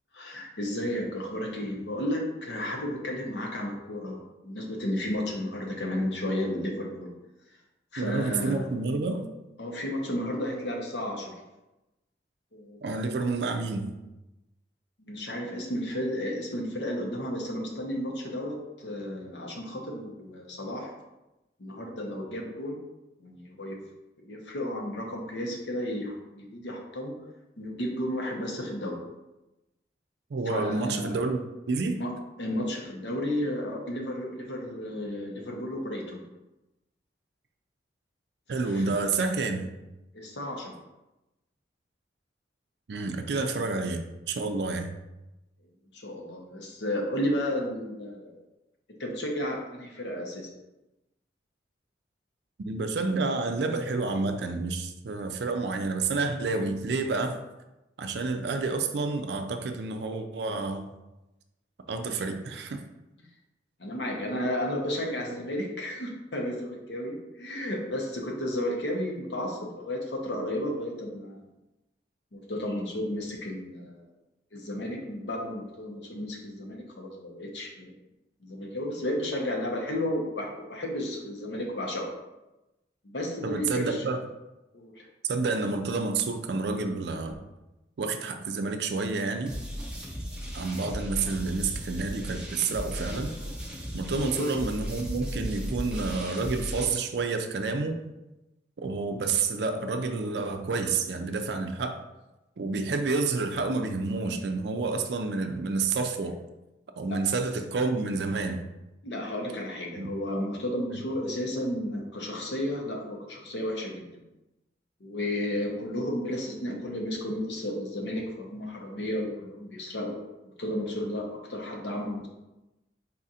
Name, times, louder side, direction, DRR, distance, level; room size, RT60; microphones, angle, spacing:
voice 1, 0.1-7.1 7.9-8.7 9.6-11.3 12.5-12.8 15.0-20.9 21.6-22.8 23.2-23.8 24.2-27.1 27.6-29.0 30.5-31.2 32.0-32.1 32.4-36.2 38.7-38.9 40.1-40.8 45.9-48.4 49.0-50.5 63.8-71.4 72.3-74.1 74.5-77.9 78.4-82.1 83.0-84.0 84.7-85.1 94.1-94.5 107.0-107.2 109.0-114.2 115.0-120.2 120.6-122.3, left 1 dB, 70° left, 0 dB, 0.8 m, -33 dB
voice 2, 8.0-9.2 12.8-13.9 30.3-32.0 38.5-39.7 42.9-44.0 44.3-45.0 52.6-57.4 58.0-60.9 61.9-62.8 83.4-84.2 85.3-87.4 88.0-89.5 90.5-93.3 93.9-98.0 98.8-102.0 102.6-106.4 107.0-108.6 110.0-110.1 110.9-111.0, right 3 dB, 65° right, 6 dB, 0.4 m, -29 dB
sound 1, 89.5-96.9, equal, 5° right, 0.6 m, -36 dB
4.1 x 2.5 x 4.1 m, 1.0 s
head